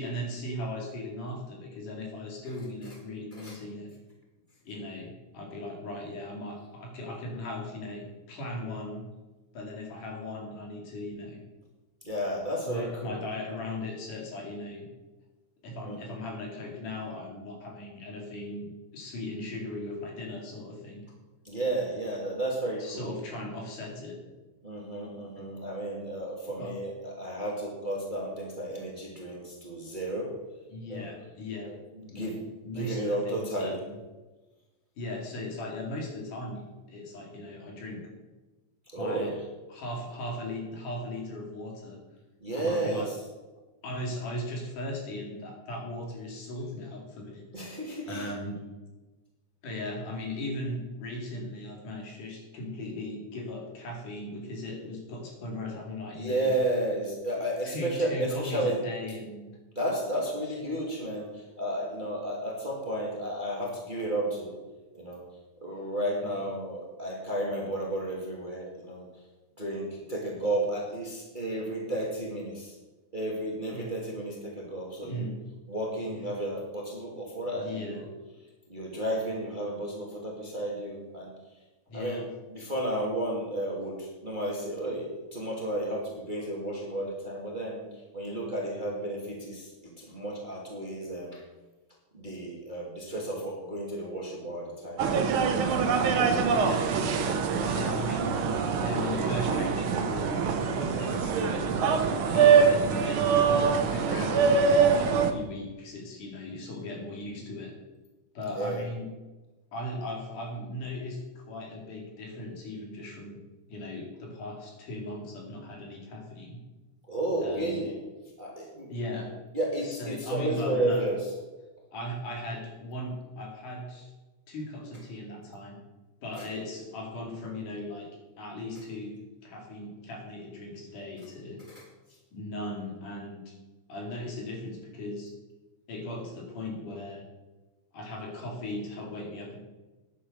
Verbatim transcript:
and then see how I was feeling after, because then if I was still, you know, really wanting it, you know, I'd be like, right, yeah, I might, I can, I can have, you know, plan one, but then if I have one, I need to, you know, yeah, that's what work my diet around it. So it's like, you know, if I'm if I'm having a Coke now, I'm not having anything sweet and sugary with my dinner, sort of thing. Yeah, yeah, that, that's very To sort cool. of try and offset it. Mm-hmm, mm-hmm. I mean, uh, for But me, I had to cut down things like energy drinks to zero. Yeah, yeah, Give, giving most of it the up things. totally. Um, yeah, so it's like uh, most of the time, it's like, you know, I drink my Oh, half half a liter half a liter of water, and I'll be like, yes. I was I was just thirsty, and that that water is sorting it out for me. Um, but yeah, I mean, even recently, I've managed to just completely give up caffeine because it was got to the point where I was having like, you know, Yes, uh, I- two especially two coffees a especially day, and that's that's really huge, man. Uh, you know, at, at some point, I, I have to give it up to, you know, right now I carry my water bottle everywhere. You know, drink, take a gulp at least every thirty minutes. Every in every mm, thirty minutes, take a gulp. So you mm, walking, you have a bottle of water. yeah, You you're driving, you have a bottle of water beside you, and I yeah, mean, before now, one uh, would normally say, "Oh, too much water, you have to be going to the washroom all the time." But then, when you look at the health benefits, it's, it much outweighs um, the uh, the stress of wa- going to the washroom all the time. few weeks, it's, you know, you sort of get more used to it. But I Yeah. mean, I I've I've noticed quite a big difference even just from, you know, the past two months I've not had any caffeine. Oh, Um, really? Uh, it- yeah. yeah, it's So it's I mean, always well, very no, obvious. I I had one. I've had two cups of tea in that time, but it's I've gone from, you know, like at least two caffeine caffeinated drinks a day to none, and I've noticed a difference because it got to the point where I'd have a coffee to help wake me up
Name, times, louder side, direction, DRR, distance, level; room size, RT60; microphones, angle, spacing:
voice 1, 0.0-3.9 4.6-9.1 9.5-11.4 12.6-14.9 15.6-21.1 22.8-24.2 26.6-26.8 30.7-31.7 32.1-32.3 32.6-33.9 35.0-38.1 39.0-39.4 39.7-42.0 42.5-43.1 43.8-47.4 48.1-48.6 49.6-56.6 57.6-59.5 73.7-73.9 75.1-75.5 76.1-76.2 77.5-78.0 81.9-82.3 96.5-98.3 98.8-101.7 102.3-107.7 108.4-109.1 109.7-113.4 113.7-116.6 117.4-117.8 118.9-119.4 119.8-121.0 121.9-124.1 124.5-125.8 126.2-128.1 128.4-131.6 132.3-133.6 133.9-135.3 135.9-137.2 137.9-139.6, left 1 dB, 75° left, 1 dB, 4.0 m, -38 dB
voice 2, 12.0-13.2 15.8-16.0 21.4-23.2 24.6-30.3 30.8-31.1 31.6-32.4 32.7-33.8 38.9-39.3 42.4-43.1 47.5-48.3 56.1-58.8 59.7-64.6 64.9-65.2 65.6-69.1 69.6-72.8 73.1-75.3 75.7-78.0 78.7-81.3 81.9-82.2 82.5-91.4 92.1-95.0 104.0-104.4 108.5-108.8 117.1-118.0 118.4-118.9 119.5-121.3 126.4-126.5 131.7-131.8, right 1 dB, 15° right, -2 dB, 2.1 m, -32 dB
sound 1, 95.0-105.3, right 6 dB, 75° right, 1.2 m, -24 dB
10.0 x 9.9 x 6.6 m, 1.2 s
omnidirectional pair, 3.7 m